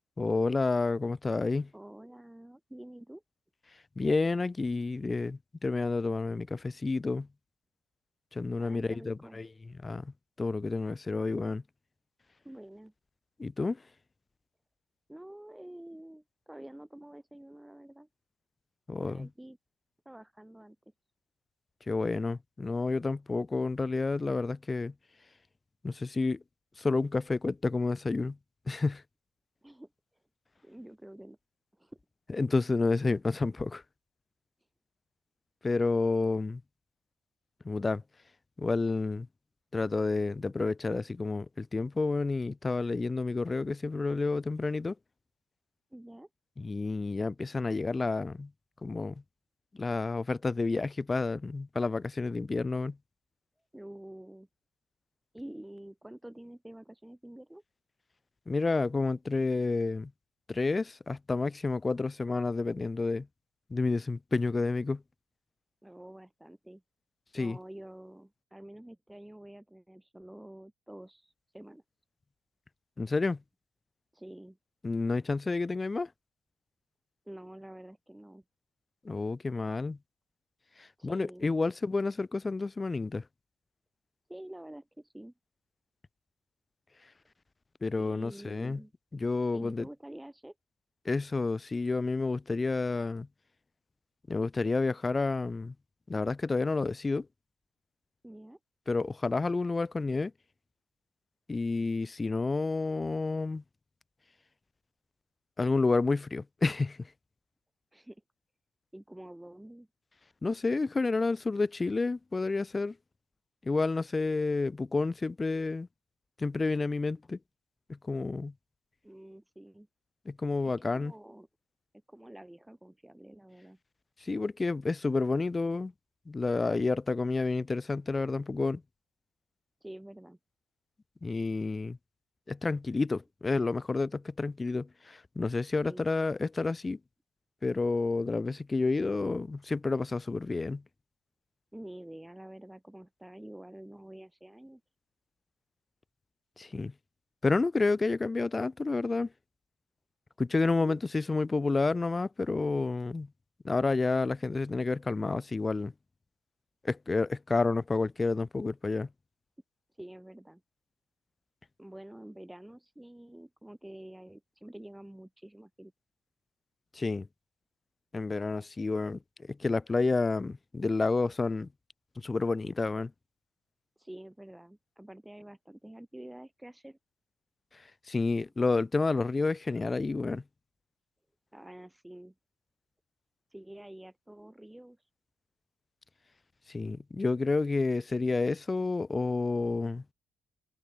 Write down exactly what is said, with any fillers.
Hola, ¿cómo estás ahí? Hola, bien, ¿y tú? Bien, aquí, eh, terminando de tomarme mi cafecito, echando una Ay, qué miradita por rico. ahí a todo lo que tengo que hacer hoy, weón. Buena. ¿Y tú? No, eh, todavía no tomo desayuno, la verdad. Estoy Oh, aquí trabajando antes. qué bueno. No, yo tampoco, en realidad, la verdad es que no sé si solo un café cuenta como desayuno. Yo creo que no. Entonces no desayuno tampoco. Pero, puta, igual trato de, de aprovechar así como el tiempo, weón, y estaba leyendo mi correo que siempre lo leo tempranito. ¿Ya? Y ya empiezan a llegar la, como las ofertas de viaje para las vacaciones de invierno, weón. Uh, ¿y cuánto tienes de vacaciones de invierno? Mira, como entre tres hasta máximo cuatro semanas dependiendo de, de mi desempeño académico. No, bastante. Sí, No, yo al menos este año voy a tener solo dos semanas. ¿en serio? Sí, ¿No hay chance de que tengáis más? no, la verdad es que no. Oh, qué mal. Bueno, Sí, igual se pueden hacer cosas en dos semanitas, sí, la verdad es que sí. pero no sé. ¿Y, Yo, ¿y qué te ponte- gustaría hacer? eso sí, yo a mí me gustaría, me gustaría viajar a, la verdad es que todavía no lo decido, ¿Ya? pero ojalá a algún lugar con nieve. Y si no, algún lugar muy frío. ¿Y como dónde? No sé, en general al sur de Chile podría ser. Igual, no sé, Pucón siempre, siempre viene a mi mente. Es como, Mm, sí, es como es que es bacán. como, es como la vieja confiable, la verdad. Sí, porque es es súper bonito. La, hay harta comida bien interesante, la verdad, en Pucón. Sí, es verdad. Y es tranquilito. Es lo mejor de todo es que es tranquilito. No sé si ahora Sí, estará, estará así, pero de las veces que yo he ido, siempre lo he pasado súper bien. ni idea, la verdad, cómo está. Igual no voy hace años. Sí. Pero no creo que haya cambiado tanto, la verdad. Escuché que en un momento se hizo muy popular nomás, pero ahora ya la gente se tiene que ver calmado, así igual es, que- es caro, no es para cualquiera tampoco ir para allá. Sí, es verdad. Bueno, en verano sí, como que hay- siempre llega muchísima gente. Sí, en verano sí, weón. Es que las playas del lago son son súper bonitas, weón. Sí, es verdad. Aparte hay bastantes actividades que hacer. Sí, lo, el tema de los ríos es genial ahí, weón. Ah, sí, sí, hay hartos ríos. Sí, yo creo que sería eso o,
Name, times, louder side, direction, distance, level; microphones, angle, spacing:
voice 1, 0.2-1.7 4.0-7.3 8.3-9.5 9.8-10.1 10.4-11.6 13.4-13.8 18.9-19.3 21.9-24.9 25.8-26.4 26.8-28.4 28.7-29.0 32.3-33.8 35.6-36.6 37.6-38.0 38.6-39.3 39.7-45.0 46.6-48.5 48.8-49.1 49.7-53.0 58.5-60.1 60.5-63.3 63.7-65.0 67.3-67.6 73.0-73.4 74.8-76.1 79.0-80.0 80.8-83.2 87.8-88.8 89.1-89.9 91.1-93.3 94.3-95.7 96.1-97.3 98.9-100.3 101.5-103.6 105.6-107.1 110.4-113.0 113.6-115.9 116.4-117.4 117.9-118.5 120.3-121.1 124.2-125.9 126.3-128.8 131.2-132.0 132.5-137.0 137.6-140.8 146.6-146.9 147.4-149.3 150.4-153.3 153.6-155.9 156.8-159.1 166.9-167.3 168.1-171.7 172.2-173.1 178.1-180.4 186.7-190.0, left 3 dB, 25° left, 0.5 m, -30 dB
voice 2, 1.7-3.2 8.6-9.4 12.4-12.9 15.1-18.1 19.0-19.6 20.1-20.8 29.6-29.9 30.6-31.4 31.8-32.0 45.9-46.3 53.7-54.5 55.3-57.6 65.8-66.8 67.3-71.8 74.1-74.6 77.3-78.4 81.0-81.5 84.3-85.3 88.0-88.9 89.5-90.5 98.2-98.6 107.9-108.2 108.9-109.9 119.0-119.9 120.6-121.5 122.1-123.8 129.8-130.4 135.8-136.1 141.7-144.8 150.8-151.0 160.0-160.6 161.8-165.9 174.0-177.0 181.5-182.3 183.5-185.0, right 1 dB, 5° right, 0.7 m, -48 dB
cardioid pair, 90°, 0 cm